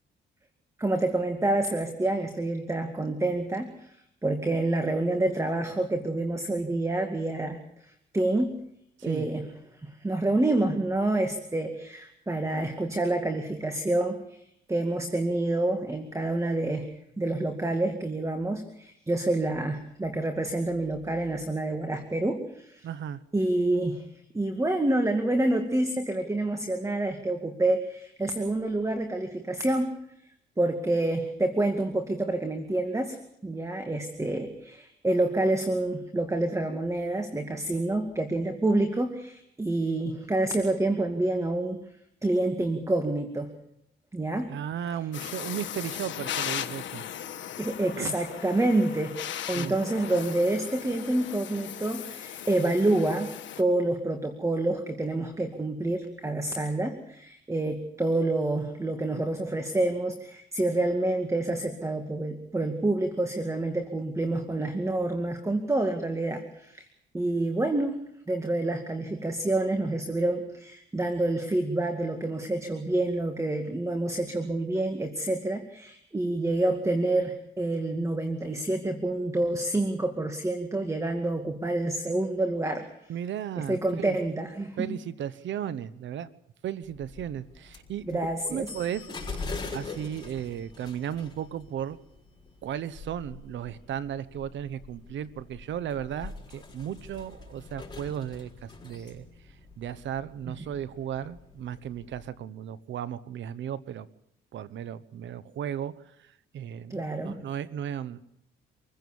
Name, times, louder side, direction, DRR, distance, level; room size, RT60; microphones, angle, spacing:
voice 1, 0.8-3.9 4.2-8.5 9.0-9.4 9.8-14.4 14.7-22.8 23.3-24.0 24.3-29.9 30.6-33.2 33.4-41.8 42.2-43.5 44.1-44.5 47.6-49.2 49.5-66.8 67.1-68.0 68.3-82.9 83.6-85.0 88.1-88.7 106.9-107.4, right 2 dB, 15° right, 6 dB, 2.2 m, -28 dB
voice 2, 22.8-23.2 44.5-47.0 48.0-48.2 49.5-49.8 83.1-84.2 84.8-86.3 86.6-88.2 88.4-89.1 89.4-92.0 92.6-99.3 99.8-104.1 104.5-105.9 106.2-108.2, right 9 dB, 70° right, 15 dB, 1.1 m, -35 dB
sound 1, 45.1-53.6, left 10 dB, 70° left, 1.5 m, -37 dB
sound 2, 86.8-102.2, left 3 dB, 20° left, 6.1 m, -44 dB
27.0 x 16.0 x 7.2 m, 0.77 s
cardioid pair, 90°, 20 cm